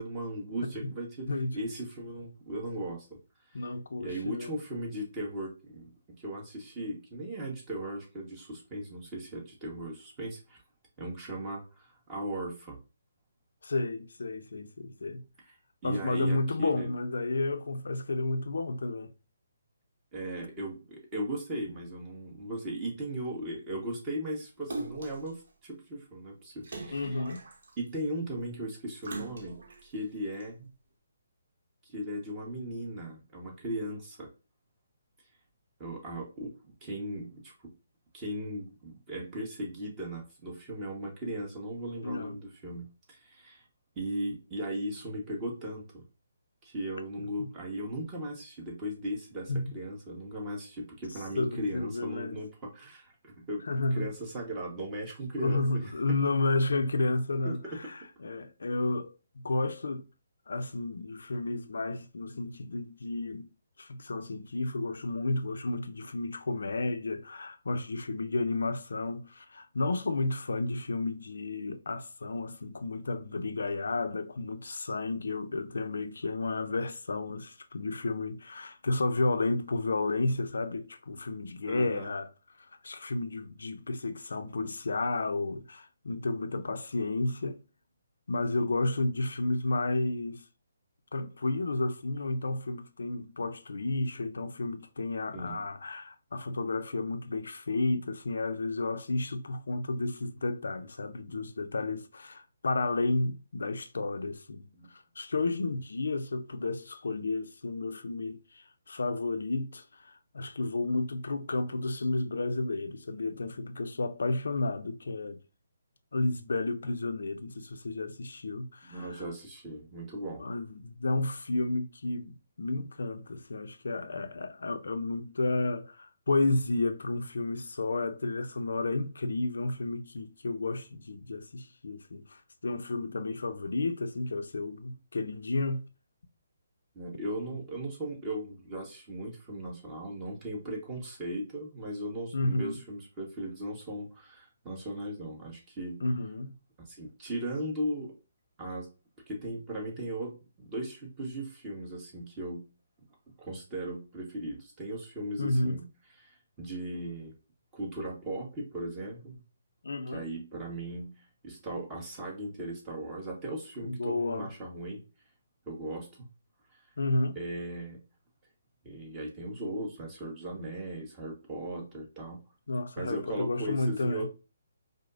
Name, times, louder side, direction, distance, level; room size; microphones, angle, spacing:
voice 1, 0.0-1.3 1.5-3.2 3.5-3.6 4.0-10.6 11.0-12.8 15.8-16.9 20.1-27.2 27.8-30.7 31.8-34.3 35.8-37.7 38.1-43.6 44.0-46.0 46.6-53.6 53.9-55.6 56.2-56.3 57.4-57.8 81.7-82.1 95.3-95.6 104.8-104.9 118.8-120.4 136.9-146.0 146.8-148.1 148.6-148.9 149.3-152.6 153.4-155.9 156.2-157.3 157.7-159.4 160.1-161.1 161.4-165.0 165.7-166.3 167.3-168.0 168.8-172.4 173.0-174.3, right 1 dB, 20° right, 1.1 m, -37 dB
voice 2, 0.6-0.9 1.3-1.6 3.5-4.5 13.6-15.2 15.8-19.1 26.9-27.4 42.0-42.4 47.4-47.5 49.5-49.6 51.4-52.4 53.7-54.1 55.4-60.0 60.5-63.5 63.8-82.3 82.6-87.6 88.3-90.4 91.1-104.7 104.9-115.4 116.1-119.2 120.4-135.8 142.3-142.8 146.0-146.5 155.4-155.8 159.8-160.2 163.8-164.5 167.0-167.4 172.7-174.3, left 2 dB, 80° left, 0.5 m, -32 dB
Splash splatter, 24.7-25.3 26.6-27.9 29.0-29.8 30.4-30.5, right 3 dB, 65° right, 0.9 m, -40 dB
4.8 x 2.0 x 2.4 m
hypercardioid pair, 155°, 0 cm